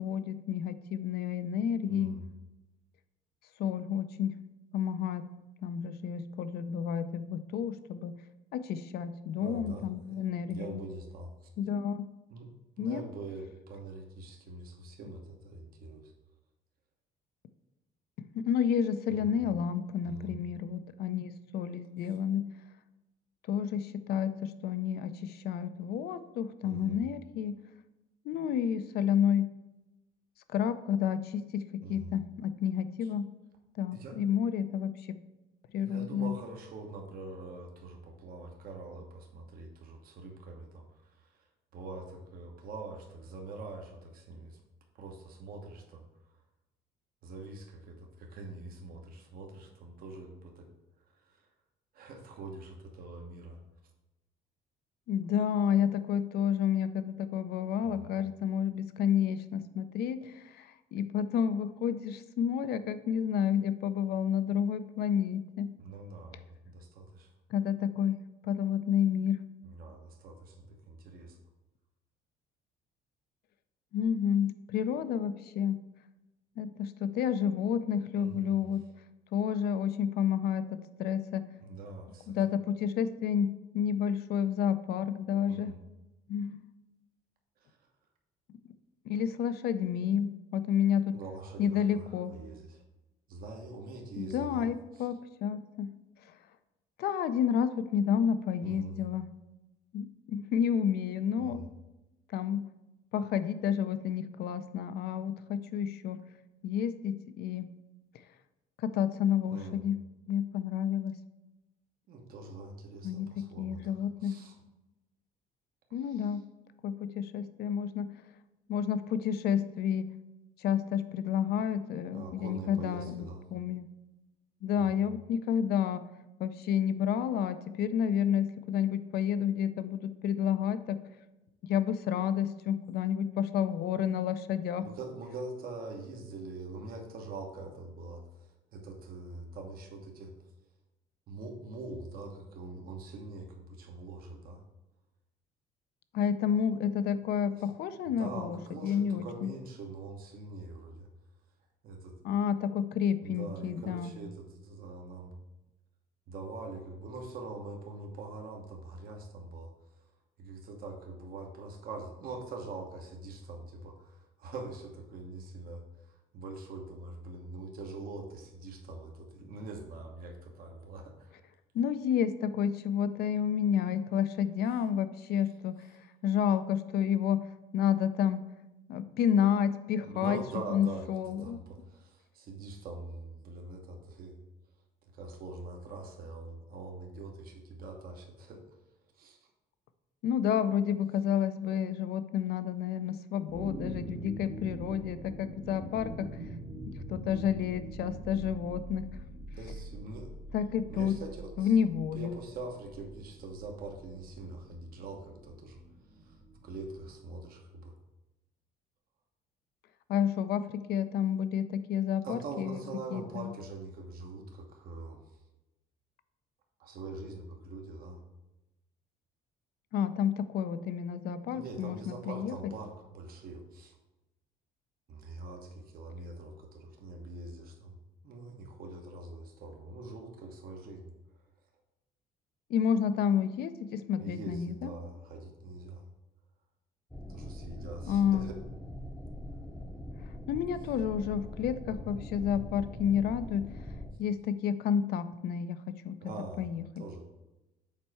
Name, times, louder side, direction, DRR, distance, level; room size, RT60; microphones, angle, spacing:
voice 1, 0.0-2.1 3.6-4.4 4.7-5.2 5.6-8.1 8.5-10.8 11.6-12.1 12.8-13.0 18.3-22.4 23.5-27.6 28.3-29.5 30.5-31.6 31.9-33.3 33.8-34.9 35.7-36.3 55.1-65.7 67.5-68.2 68.5-69.4 73.9-75.8 76.6-78.8 79.3-81.4 82.4-83.5 83.7-85.7 86.3-86.6 89.1-91.1 91.6-92.3 94.2-95.9 97.0-99.3 99.9-101.7 102.3-102.6 103.1-106.2 106.6-107.7 108.8-110.0 110.3-111.1 113.0-113.3 113.6-114.4 115.9-116.4 116.8-118.1 118.7-120.1 120.6-123.2 123.5-123.9 124.6-126.0 126.4-131.0 131.7-134.8 146.1-149.5 152.2-154.1 171.7-175.8 176.2-177.5 177.7-178.4 178.9-180.4 180.7-181.6 190.2-196.3 197.1-199.0 200.5-201.1 201.6-202.3 210.1-212.8 213.1-213.5 219.9-222.5 232.7-234.9 238.1-238.5 240.5-243.6 244.2-246.3 246.6-246.8, left 8 dB, 70° left, 13 dB, 0.5 m, -30 dB
voice 2, 1.9-2.2 9.4-11.5 12.3-12.5 12.8-16.1 19.1-19.4 20.0-20.4 26.6-27.0 31.8-32.1 33.9-34.2 35.8-44.6 44.9-46.1 47.2-50.7 51.1-51.5 51.9-53.6 57.8-58.1 65.8-67.3 69.6-71.4 78.1-78.6 81.6-82.4 85.4-85.8 87.6-87.8 91.1-92.8 93.3-94.7 94.9-95.1 98.6-99.0 101.4-101.7 109.5-109.8 112.1-114.6 115.9-116.4 122.1-123.4 124.8-125.0 134.8-140.3 141.3-144.6 147.5-147.7 148.0-151.1 151.8-152.1 153.2-155.3 156.3-160.1 160.4-171.4 180.0-184.4 185.1-188.8 189.1-189.4 199.5-200.3 200.9-201.7 202.1-205.8 206.1-207.9 212.2-215.3 216.8-218.2 221.5-224.0 225.1-228.0 228.2-231.0 234.2-236.0 237.3-238.6 246.2-246.7 247.0-247.2, right 3 dB, 60° right, 2 dB, 1.1 m, -44 dB
sound 1, 193.5-207.1, right 1 dB, 35° right, 1.1 m, -44 dB
sound 2, 237.1-244.1, left 1 dB, 5° left, 0.7 m, -42 dB
7.3 x 4.4 x 4.7 m, 0.98 s
cardioid pair, 110°, 17 cm